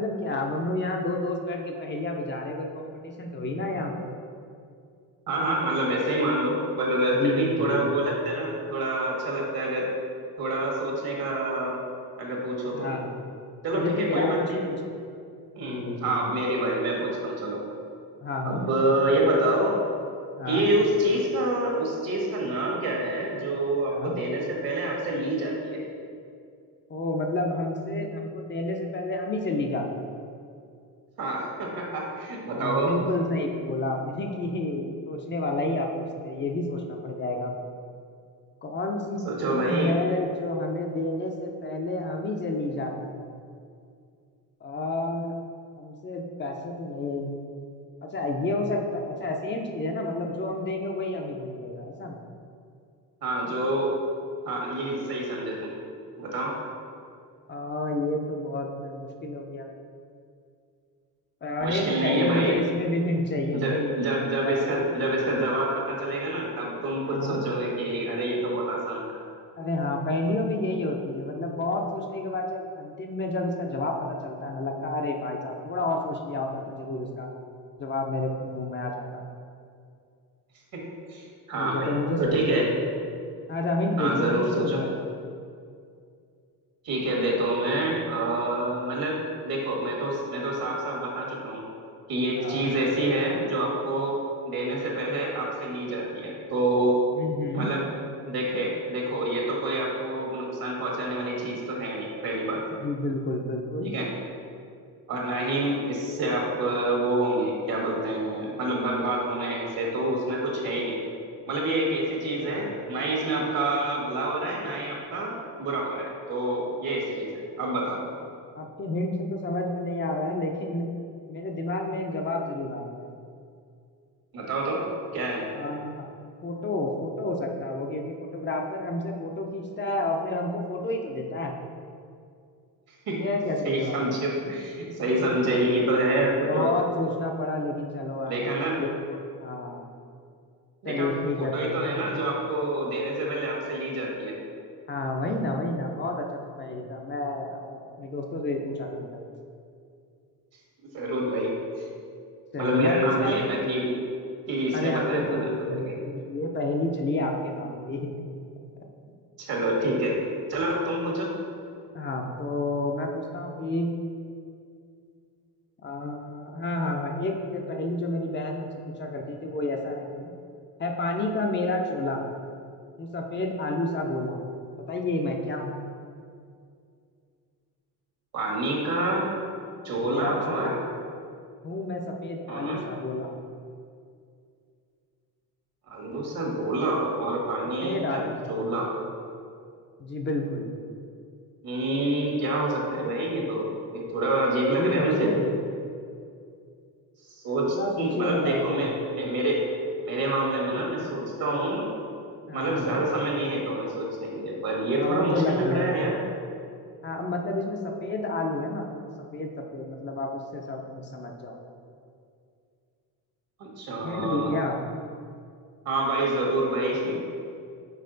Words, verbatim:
मतलब क्या हम लोग यहाँ दो दोस्त बैठ के पहेलियां बुझा रहे हैं, कोई कंपटीशन थोड़ी ना है यहाँ पे। हाँ हाँ, मतलब ऐसा ही मान लो, पर फिर ठीक है भी थोड़ा ठीक है। वो लगता है ना, थोड़ा अच्छा लगता है अगर थोड़ा सोचने का अगर पूछो तो। हाँ चलो मुझे ठीक है, कोई तैयार बात नहीं। कुछ। ठीक है हम्म, ठीक हाँ, है। मेरी बारी, मैं पूछता हूँ चलो। हाँ हाँ अब ये बताओ हाँ। कि उस चीज का उस चीज का नाम क्या है जो आपको हाँ देने से पहले आपसे ली जाती है। ओ मतलब हमसे हमको देने से पहले हम ही से ली जाती है। हाँ ओ बताओ। बिल्कुल सही बोला आपने कि सोचने वाला ही आप पूछते हैं, ये भी सोचना पड़ जाएगा। कौन सी सोचो चीज भाई। है जो हमें देने से पहले हम ही से ली जाती है। आ, हमसे पैसे तो नहीं। अच्छा ये हो सकता, अच्छा सेम चीज है ना, मतलब जो हम देंगे वही हमें को मिलेगा, ऐसा ना। हाँ जो हाँ, ये सही समझे तुम, बताओ। आ, ये तो बहुत मुश्किल हो गया। आ, हिंट मुश्किल नहीं है चाहिए मुझे, भाई। इसमें भी हिंट चाहिए, जब कोई जब जब इसका ऐसा। जब इसका जवाब पता चलेगा ना, तब तुम खुद हाँ सोचोगे कि अरे ये तो बहुत आसान था। अरे हाँ पहेलियों में यही होती है, मतलब बहुत सोचने के बाद जब अंतिम में जब इसका जवाब पता चलता है ना, लगता है अरे भाई साहब थोड़ा और सोच लिया होता तो जरूर इसका जवाब मेरे मुंह में आ जाता। ठीक हाँ है तो भाई, मुझे तो ठीक सोचने है। दो। अच्छा हिंट दे हाँ दो, जरूर मुश्किल हो सोचो। जाएगा। ठीक है, देता हूँ मैं। अ, मतलब देखो, मैं तो मैं तो साफ साफ बता चुका हूँ कि ये हाँ चीज ऐसी है जो आपको देने से पहले आपसे ली जाती है, तो हम्म हम्म। मतलब देखे देखो, ये तो कोई आपको नुकसान पहुंचाने वाली चीज तो है नहीं, पहली बात तो। जी बिल्कुल बिल्कुल। ठीक है, और ना ही इससे आप अ, वो होंगे, क्या बोलते हैं, मतलब बर्बाद होना है इनसे, तो उसमें कुछ है ही नहीं। मतलब ये एक ऐसी चीज है, ना ही इसमें आपका भला हो रहा है, ना ही आपका बुरा हो रहा है, तो ये ऐसी चीज है। अब बताओ। आपके हिंट से तो समझ में नहीं आ रहा है, लेकिन मेरे दिमाग में एक जवाब जरूर आ रहा है। बताओ तो, क्या है। आ, फोटो फोटो हो सकता है वो, क्योंकि फोटोग्राफर हमसे फोटो खींचता है और फिर हमको फोटो ही तो देता है। ये है क्या सही सही जवाब। समझे, सही समझे, यही तो है। तो बहुत सोचना पड़ा, लेकिन चलो देखा ना, ये तो हाँ। देखा, चलिए ठीक है। फोटो ही तो है ना जो आपको देने से पहले आपसे ली जाती है। हाँ वही ना वही ना, बहुत अच्छा पहेली था, मैं अपने दोस्तों से भी पूछा करूंगा ये। जरूर भाई। मतलब चलिए मैं मेरा नाम भी पूछना। लेना कि कि अरे इसने हाँ बताया था, बिल्कुल जरूर बिल्कुल करके। बिल्कुल, ये पहेली चलिए आपके नाम पे ही। चलो ठीक है, चलो अब तुम पूछो। हाँ तो मैं पूछता हूँ कि आ, हाँ हाँ हाँ, एक पहेली जो मेरी बहन मुझसे पूछा करती थी वो ऐसा है कि है पानी का मेरा चोला, हूँ सफेद आलू सा गोला, बताइए मैं क्या हूँ। पानी का चोला मेरा चोला, और हूँ मैं सफेद आलू हाँ, सा गोला। आलू सा गोला और पानी सफेद का आलू सा चोला। गोला। जी बिल्कुल। हम्म, क्या हो सकता है भाई, ये तो ये थोड़ा अजीब लग सोचिए रहा है मुझे। सोचिए, सोच थोड़ा मतलब सोचिएगा। देखो, मैं, मैं मेरे मेरे मामले में ना, मैं सोचता हूँ, हाँ मतलब हाँ ज्यादा समय नहीं लेता हूँ मैं सोचने के लिए, पर ये हाँ थोड़ा मुझे मुश्किल लग लग रहा है गया। यार। हाँ मतलब इसमें सफेद आलू है ना, सफेद सफेद, मतलब आप उससे सब समझ जाओ। अच्छा, हिंट दूं क्या। हाँ भाई, जरूर भाई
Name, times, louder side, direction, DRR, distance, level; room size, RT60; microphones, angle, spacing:
voice 1, 0.0-4.1 7.1-8.0 12.7-13.1 13.7-15.0 15.6-16.2 18.2-18.6 20.4-20.6 23.9-24.1 26.9-30.1 32.5-37.5 38.6-43.3 44.6-45.3 45.8-47.3 48.0-52.2 57.5-59.7 61.4-64.0 64.4-64.8 67.0-67.5 69.5-77.3 77.8-79.2 81.6-82.9 83.5-85.1 92.3-92.7 97.2-97.7 102.8-103.9 112.4-112.6 118.5-120.9 121.3-123.1 125.5-126.1 126.4-131.5 133.1-134.0 135.3-135.8 136.4-138.4 138.6-139.8 140.8-141.8 144.9-149.3 152.5-153.4 154.7-158.2 161.9-163.9 165.8-170.3 170.8-172.2 173.0-174.4 174.7-175.8 180.0-180.8 181.6-183.3 187.8-188.8 190.0-190.7 194.6-195.6 197.7-198.8 202.5-203.0 204.9-206.1 207.0-211.7 214.0-214.8, left 2 dB, 30° left, 3 dB, 0.5 m, -30 dB
voice 2, 5.3-9.9 10.4-11.8 12.2-12.9 13.6-14.6 15.6-17.6 18.4-19.8 20.5-25.8 31.2-32.9 39.2-39.9 53.2-53.9 54.4-55.7 56.2-56.6 61.6-62.5 63.5-69.2 80.7-82.7 84.0-84.9 86.8-91.6 92.1-94.2 94.4-97.0 97.5-97.8 98.3-102.6 103.8-104.1 105.1-111.0 111.5-118.0 124.3-124.9 125.1-125.5 133.1-133.2 133.6-136.7 138.3-138.8 140.8-141.1 141.4-144.3 150.9-151.9 152.6-153.9 154.5-155.9 159.4-160.2 160.5-161.3 178.3-179.3 179.8-180.8 182.5-182.8 185.9-188.2 188.5-189.0 191.6-195.3 197.3-199.6 200.0-201.9 202.5-206.2 213.6-214.5 215.8-217.2, right 1 dB, 65° right, -2 dB, 1.5 m, -27 dB
5.5 x 4.6 x 3.8 m, 2.3 s
cardioid pair, 130°, 39 cm